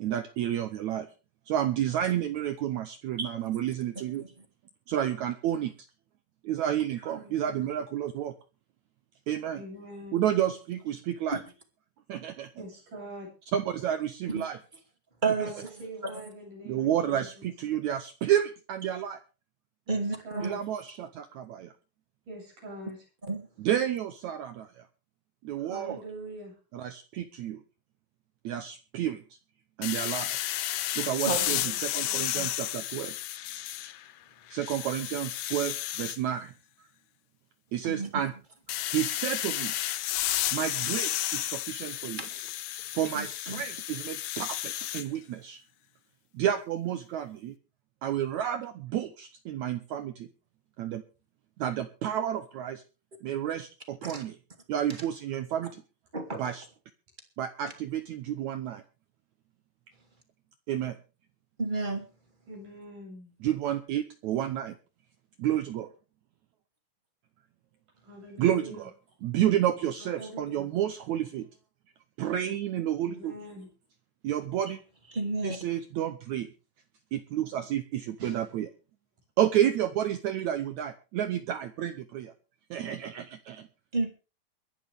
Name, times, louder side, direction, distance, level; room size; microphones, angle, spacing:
voice 1, 0.0-1.1 1.5-4.2 4.9-5.7 6.4-8.3 9.3-9.6 10.1-11.4 12.1-12.5 13.5-14.6 16.7-19.2 20.4-21.7 23.6-24.8 25.4-26.0 26.7-27.6 28.4-29.2 29.8-30.4 31.0-33.2 34.5-36.5 37.7-38.3 38.9-39.7 40.5-42.2 43.0-45.6 46.3-47.6 48.0-50.3 50.8-51.0 51.6-52.8 53.2-54.4 54.7-55.8 56.3-56.7 57.4-58.8 60.7-61.0 63.4-64.8 65.4-65.9 68.4-68.9 69.2-71.5 72.2-73.3 74.2-74.8 75.4-76.5 77.1-78.7 79.4-82.3 82.7-83.7, right 11 dB, 85° right, 1.6 m, -30 dB
voice 2, 3.9-4.3 11.3-11.4 14.3-14.5 15.2-15.5 19.9-20.5 23.3-23.5 31.3-31.6 31.9-32.0 37.8-38.2 42.2-42.4 43.1-43.6 54.0-54.2 56.1-56.4 61.6-62.0 75.1-75.6 83.9-84.1, right 3 dB, 15° right, 2.0 m, -31 dB
voice 3, 6.9-7.7 9.5-10.3 12.6-13.3 15.4-17.5 19.9-20.6 22.3-23.0 25.6-26.5 31.4-32.7 62.5-63.3 68.0-68.9 70.0-70.7 73.0-73.7 78.2-78.3, right 1 dB, 55° right, 9.5 m, -44 dB
sound 1, 29.8-34.1 34.5-36.2 38.7-45.1, left 14 dB, 75° left, 2.5 m, -32 dB
22.5 x 11.0 x 3.5 m
omnidirectional pair, 4.4 m